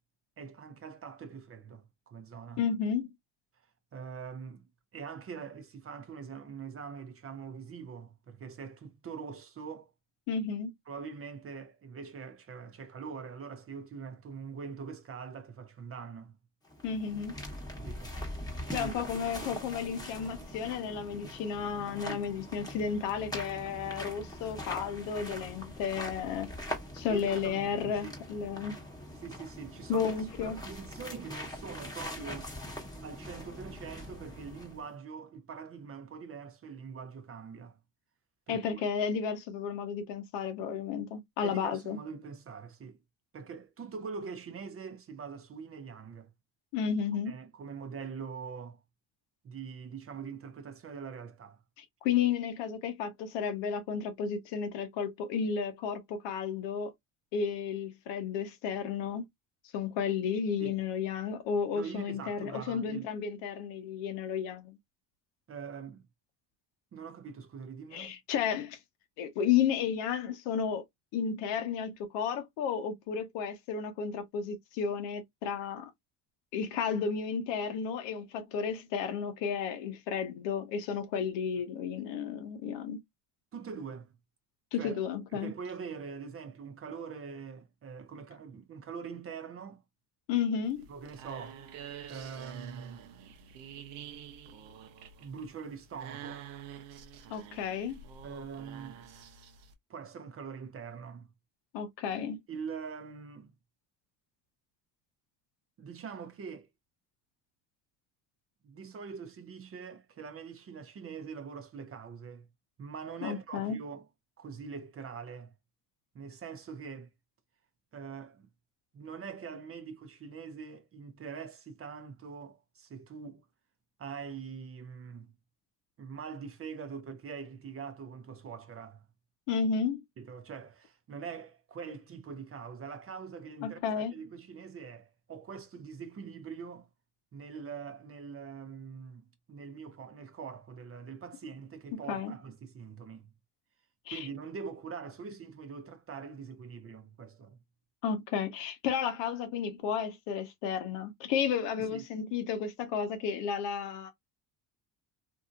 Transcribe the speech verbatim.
e anche al tatto è più freddo come zona. Mhm. Ehm, e anche, e si fa anche un esame, un esame, diciamo, visivo, perché se è tutto rosso, Mhm. probabilmente invece c'è c'è calore. Allora se io ti metto un unguento che scalda, ti faccio un danno, Mhm. capito? Beh, è un po' come, un po' come l'infiammazione nella medicina, nella medicina occidentale, che è rosso, caldo, dolente, Sì, sono le, le esattamente. R, le- Sì, sì, sì, ci sono, ci sono gonfio. definizioni che non sono proprio al cento per cento perché il linguaggio, il paradigma è un po' diverso e il linguaggio cambia. È Per cui perché è diverso proprio il modo di pensare, probabilmente, è alla diverso il base. modo di pensare, sì, perché tutto quello che è cinese si basa su Yin e Yang Mhm. come, come modello di, diciamo, di interpretazione della realtà. Quindi nel caso che hai fatto sarebbe la contrapposizione tra il, colpo- il corpo caldo e il freddo esterno, sono quelli, gli yin e Sì, lo yang, o, o lo Yin, sono esatto, interni, o sono brava. due il- entrambi interni, gli yin e lo yang. ehm, non ho capito, scusa, ridimmelo. Cioè, eh, yin e yang sono interni al tuo corpo oppure può essere una contrapposizione tra il caldo mio interno e un fattore esterno che è il freddo e sono quelli lo yin e lo yang. Tutte e due, Tutti e cioè, due, perché ok. puoi avere, ad esempio, un calore, eh, come ca- un calore interno, Mhm. tipo, che ne so, Anche se ehm, feeling good, bruciore di stomaco, and it's Ok, time for ehm, rest. può essere un calore interno. ok. Il, ehm, diciamo che di solito si dice che la medicina cinese lavora sulle cause, ma non è Ok. proprio così letterale, nel senso che eh, non è che al medico cinese interessi tanto se tu hai mh, mal di fegato perché hai litigato con tua suocera, Mhm. capito? Cioè, non è quel tipo di causa. La causa che Ok. interessa al medico cinese è ho questo disequilibrio nel, nel, ehm, nel mio co- nel corpo del, del paziente che Ok. porta a questi sintomi. Quindi non devo curare solo i sintomi, devo trattare il disequilibrio. Questo è. Ok, però la causa quindi può essere esterna, perché io avevo Sì, avevo sì. sentito questa cosa che la, la-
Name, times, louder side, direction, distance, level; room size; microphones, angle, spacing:
voice 1, 0.4-2.6 3.9-4.6 4.9-9.9 10.9-16.4 17.8-19.0 19.4-19.5 22.1-22.2 27.1-28.2 29.2-30.1 30.4-32.5 33.0-37.8 38.5-38.8 41.4-43.0 43.3-46.3 47.3-48.8 49.4-51.6 60.6-60.7 61.7-63.1 65.5-66.1 66.9-68.2 83.5-84.2 84.7-85.0 85.3-89.8 90.9-91.6 92.1-93.1 95.2-96.5 98.2-99.0 99.9-101.3 102.5-103.5 105.8-106.7 108.6-112.5 112.8-114.1 114.4-115.5 116.1-117.1 117.9-118.5 118.9-123.4 124.0-125.3 126.0-129.1 130.2-136.9 137.3-143.3 144.1-147.6 151.8-152.0, right 6 dB, 35° right, 0.6 m, -43 dB
voice 2, 2.6-3.1 10.3-10.7 16.8-17.3 18.7-26.5 26.9-28.8 29.9-30.6 38.5-42.0 46.7-47.3 51.8-56.9 57.3-59.3 59.7-64.8 67.9-68.8 69.2-70.8 71.1-75.9 76.5-83.0 84.7-85.5 90.3-90.9 97.3-98.0 101.7-102.4 113.2-113.8 129.5-130.0 133.6-134.1 141.9-142.3 144.1-144.2 148.0-154.1, left 7 dB, 85° left, 0.9 m, -32 dB
sound 1, 16.6-34.9, left 1 dB, 10° left, 1.0 m, -42 dB
sound 2, 90.6-99.7, right 8 dB, 85° right, 0.8 m, -48 dB
2.7 x 2.6 x 2.4 m
cardioid pair, 105°, 42 cm